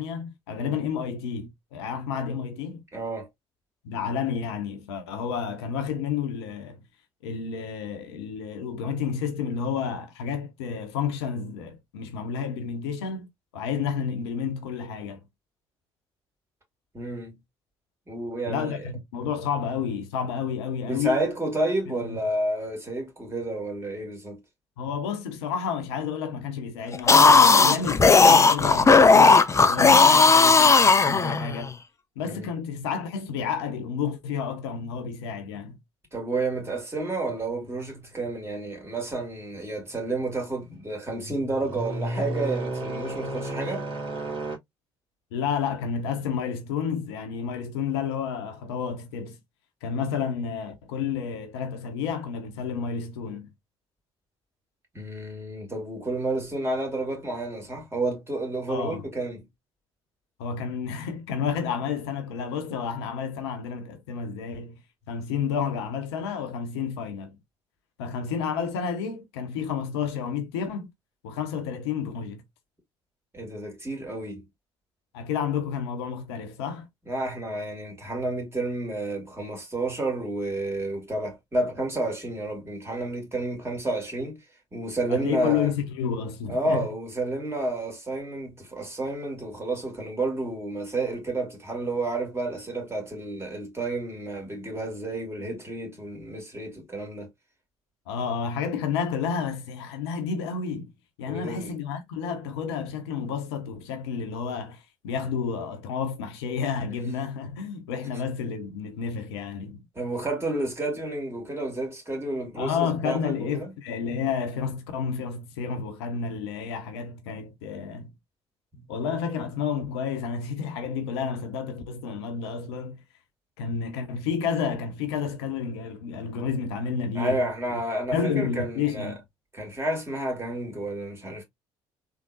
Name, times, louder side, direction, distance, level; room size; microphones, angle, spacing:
voice 1, 0.0-2.8 3.8-6.8 7.2-13.3 13.5-15.2 18.5-21.2 21.9-22.2 24.8-29.4 29.7-31.8 32.2-35.8 45.3-49.4 49.8-53.5 58.7-59.0 60.4-64.8 65.1-67.4 68.0-70.9 71.2-72.4 75.1-76.9 85.1-86.9 98.1-100.9 101.2-109.8 112.6-118.1 118.9-123.0 123.6-127.8 128.1-129.2, left 6 dB, 75° left, 0.8 m, -30 dB
voice 2, 2.9-3.3 16.9-17.4 18.1-18.8 20.8-24.4 32.2-32.5 36.1-43.9 54.9-59.4 73.3-74.4 77.1-84.4 84.7-85.7 86.5-97.3 101.3-101.7 110.0-113.7 118.7-118.8 127.1-129.1 129.5-131.4, right 2 dB, 20° right, 2.2 m, -30 dB
sound 1, 26.9-31.7, left 4 dB, 20° left, 0.5 m, -16 dB
sound 2, 37.3-37.8 38.3-38.5 39.0-39.2 39.5-40.0 40.4-40.5 41.0-44.6, right 1 dB, 40° right, 2.1 m, -33 dB
3.7 x 3.3 x 2.4 m
figure-of-eight pair, 50°, 14 cm